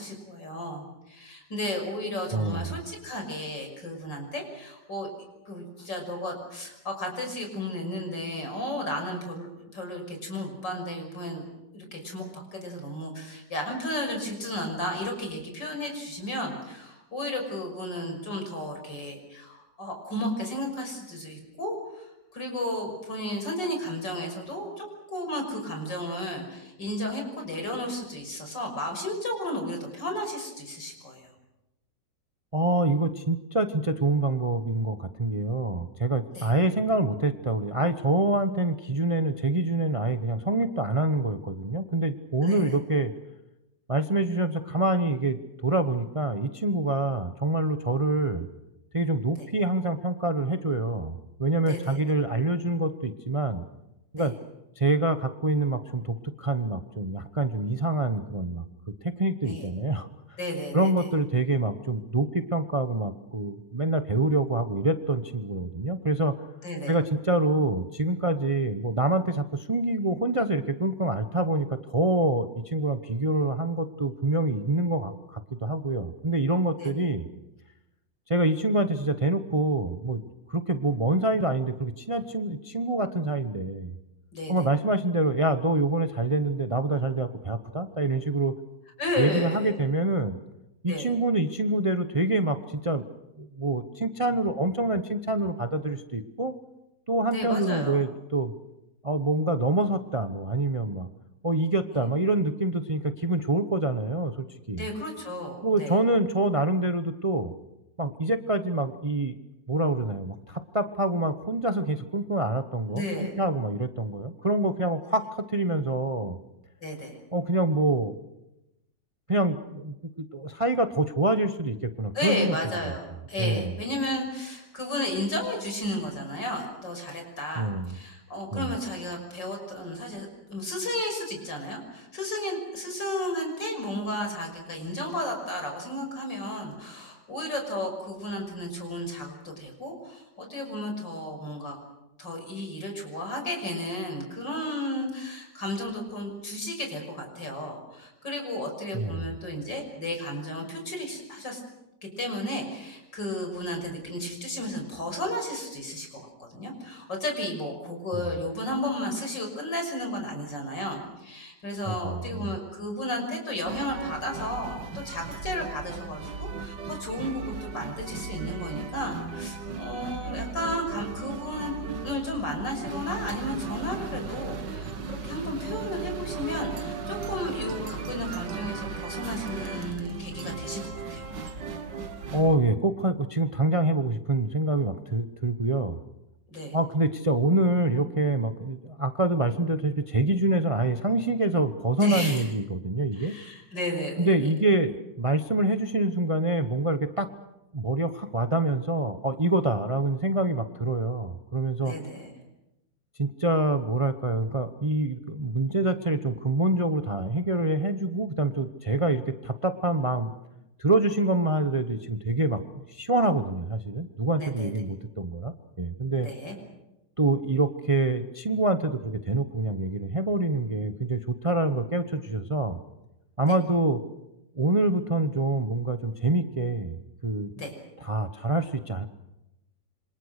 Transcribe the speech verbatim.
싶으실 거예요. 근데 오히려 정말 어. 솔직하게 그분한테 어 이 그 진짜 "너가 아 같은 시기에 복 냈는데 어 나는 별 별로 이렇게 주목 못 받는데 이번엔 이렇게 주목받게 돼서 너무 야 한편으로는 질투는 난다." 이렇게 얘기 표현해 주시면 오히려 그분은 좀 더 이렇게 어 고맙게 생각하실 수도 있고, 그리고 본인 선생님 감정에서도 쪼끔은 그 감정을 인정했고 내려놓을 수도 있어서 마음 심적으로는 오히려 더 편하실 수도 있으실 거예요. 어 이거 진짜, 진짜 좋은 방법인 것 같은 게요. 제가 네. 아예 생각을 못 했다 그래요. 아예 저한테는 기준에는 제 기준에는 아예 그냥 성립도 안 하는 거였거든요. 근데 오늘 네네. 이렇게 말씀해 주시면서 가만히 이게 돌아보니까 이 친구가 정말로 저를 되게 좀 네. 높이 항상 평가를 해 줘요. 왜냐면 네네. 자기를 알려준 것도 있지만, 그러니까 네. 제가 갖고 있는 막 좀 독특한 막 좀 약간 좀 이상한 그런 막 그 테크닉들 네. 있잖아요. 그런 네네네네. 것들을 되게 막 좀 높이 평가하고 막 그 맨날 배우려고 하고 이랬던 친구거든요. 그래서 제가 네네. 진짜로 지금까지 뭐 남한테 자꾸 숨기고 혼자서 이렇게 끙끙 앓다 보니까 더 이 친구랑 비교를 한 것도 분명히 있는 것 같 같기도 하고요. 근데 이런 네네. 것들이 제가 이 친구한테 진짜 대놓고 뭐 그렇게 뭐 먼 사이도 아닌데 그렇게 친한 친구 친구 같은 사이인데 정말 네네. 말씀하신 대로 "야 너 요번에 잘 됐는데 나보다 잘 돼 갖고 배 아프다?" 딱 이런 식으로 얘기를 하게 예예예예. 되면은 이 네. 친구는 이 친구대로 되게 막 진짜 뭐 칭찬으로 엄청난 칭찬으로 받아들일 수도 있고, 또 네 한편으로는 왜 맞아요. 또 어 뭔가 넘어섰다 뭐 아니면 막 어 이겼다 막 이런 느낌도 드니까 기분 좋을 거잖아요 솔직히. 네 그렇죠. 뭐 네. 저는 저 나름대로도 또 막 이제까지 막 이 뭐라 그러나요? 막 답답하고 막 혼자서 계속 끙끙 앓았던 거, 네. 창피하고 막 이랬던 거요. 그런 거 그냥 확 터트리면서 네네. 어 그냥 뭐 그냥 또 '사이가 더 좋아질 수도 있겠구나.' 그런 예 생각도 맞아요. 들어요. 예. 예. 왜냐면 그분은 인정해 주시는 거잖아요. "너 잘했다." 네. 어 그러면 네. 자기가 배웠던 사실 뭐 스승일 수도 있잖아요. 스승인 스승한테 뭔가 자기가 '인정받았다.'라고 생각하면 오히려 더 그분한테는 좋은 자극도 되고 어떻게 보면 더 뭔가 더 이 일을 좋아하게 되는 그런 감정도 좀 주시게 될 것 같아요. 그리고 어떻게 네. 보면 또 인제 내 감정을 표출이 시 하셨기 때문에 그분한테 느끼는 질투심에서 벗어나실 수도 있으실 것 같거든요. 어차피 뭐 곡을 음. 요번 한 번만 쓰시고 끝내시는 건 아니잖아요. 그래서 어떻게 맞아요. 보면 그분한테 또 영향을 받아서 또 자극제를 받으셔 가지고 더 좋은 곡을 또 만드실 수 있는 거니까 어 약간 감 그분을 좀 만나시거나 아니면 전화로라도 그렇게 한번 표현을 해 보시면 쪼끔 요 갖고 있는 감정에서 벗어나시는 계기가 되실 것 같아요. 어 예. 꼭 하 지금 당장 해 보고 싶은 생각이 막 들 들고요. 아 네. 근데 진짜 오늘 이렇게 막 그 아까도 말씀드렸다시피 제 기준에서는 아예 상식에서 벗어나는 얘기거든요 이게. 근데 네네네네. 이게 말씀을 해 주시는 순간에 뭔가 이렇게 딱 머리에 확 와 닿으면서 '어 이거다.'라는 생각이 막 들어요. 그러면서 네네. 진짜 뭐랄까요. 그러니까 이 그 문제 자체를 좀 근본적으로 다 해결을 해 주고 그다음에 또 제가 이렇게 답답한 마음 들어 주신 것만 하더라도 지금 되게 막 시원하거든요 사실은. 누구한테도 얘기를 못 네네네. 했던 거라. 예. 근데 네. 또 이렇게 친구한테도 그렇게 대놓고 그냥 얘기를 해 버리는 게 굉장히 좋다라는 걸 깨우쳐 주셔서 네. 아마도 오늘부터는 좀 뭔가 좀 재밌게 그 네. 다 잘할 수 있지 않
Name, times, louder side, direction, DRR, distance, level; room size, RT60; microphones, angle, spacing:
voice 1, 0.0-5.1 5.5-9.5 9.7-11.5 11.7-22.1 22.3-31.3 36.3-36.5 42.4-42.8 51.7-52.0 54.2-54.3 59.4-59.7 60.4-61.1 66.6-66.9 76.8-76.9 84.3-84.7 89.0-89.8 90.9-91.1 97.3-98.0 101.9-102.0 104.8-106.0 112.9-113.3 116.8-117.1 122.1-141.8 142.2-151.6 152.2-171.7 172.0-181.3 186.5-186.8 192.0-192.5 193.1-194.5 201.8-202.3 214.4-214.7 216.2-216.6 223.5-223.6 227.6-227.7, left 1 dB, 80° left, 3 dB, 6.8 m, -33 dB
voice 2, 2.3-2.8 32.5-43.1 43.9-48.5 48.9-53.7 54.1-54.3 54.8-58.6 59.0-60.1 60.7-66.4 66.9-77.3 78.3-80.2 80.5-84.0 84.5-88.5 89.2-90.4 90.8-93.0 93.4-96.5 97.1-98.5 99.0-101.1 101.4-104.9 105.6-107.5 108.0-109.4 109.7-115.2 115.5-116.4 117.3-118.1 119.3-122.6 123.4-123.7 127.6-128.0 128.5-128.7 148.9-149.2 158.1-158.2 161.9-162.5 182.3-186.0 186.7-193.4 194.2-197.3 197.7-201.9 203.2-210.3 210.8-212.6 212.9-216.3 217.2-222.8 223.4-224.0 224.6-227.0 227.2-227.5 228.0-229.1, right 2 dB, 25° right, 9 dB, 0.7 m, -26 dB
sound 1, 163.6-182.6, right 5 dB, 75° right, 2.2 m, -36 dB
27.0 x 26.0 x 6.5 m, 0.91 s
omnidirectional pair, 1.9 m